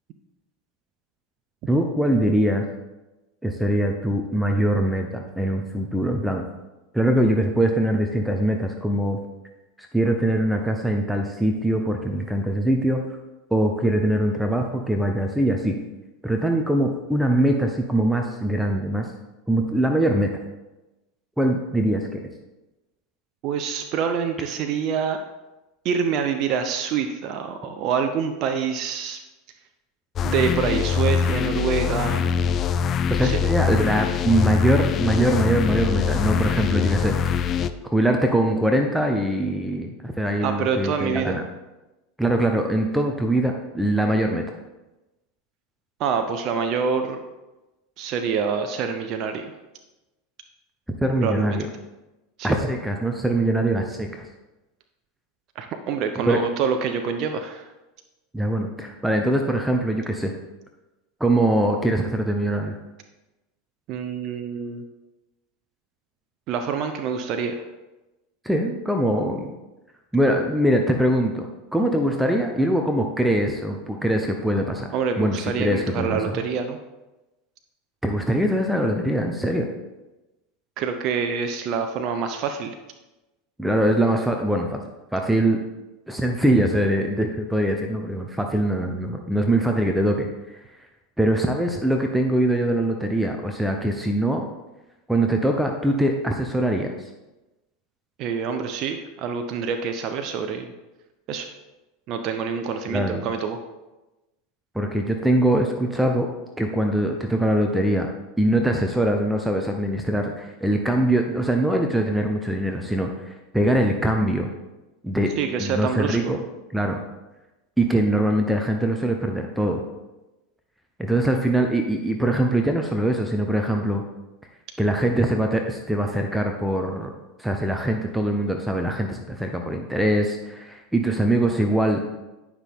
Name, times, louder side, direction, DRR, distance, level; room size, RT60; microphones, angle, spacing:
voice 1, 1.7-2.6 3.4-6.4 6.9-9.2 9.9-13.0 13.5-15.8 16.2-19.1 19.5-20.3 21.4-22.2 33.1-37.4 37.8-41.4 42.2-44.4 51.0-51.7 52.4-54.3 56.3-56.4 58.3-60.3 61.2-62.8 68.4-69.5 70.1-71.5 71.7-76.2 78.0-79.6 83.6-84.8 85.1-85.6 86.1-90.6 91.2-94.4 95.1-96.9 102.9-103.2 104.7-106.3 106.6-108.1 108.4-114.5 115.0-115.3 115.6-116.4 116.7-117.0 117.8-119.8 121.0-124.0 124.8-127.1 127.4-132.0, right 1 dB, 5° right, 3 dB, 0.8 m, -22 dB
voice 2, 23.4-25.2 25.8-29.2 30.2-32.3 33.2-33.4 40.4-41.4 46.0-47.2 48.0-49.5 51.2-51.6 52.4-52.5 55.6-57.7 63.9-64.8 66.5-67.6 74.9-76.8 80.8-82.7 98.2-100.7 101.3-101.5 102.1-103.6 115.4-116.3, right 6 dB, 50° right, 6 dB, 0.7 m, -26 dB
sound 1, 30.2-37.7, left 7 dB, 40° left, 0.5 m, -23 dB
9.7 x 5.9 x 3.6 m, 1.0 s
hypercardioid pair, 95°, 0 cm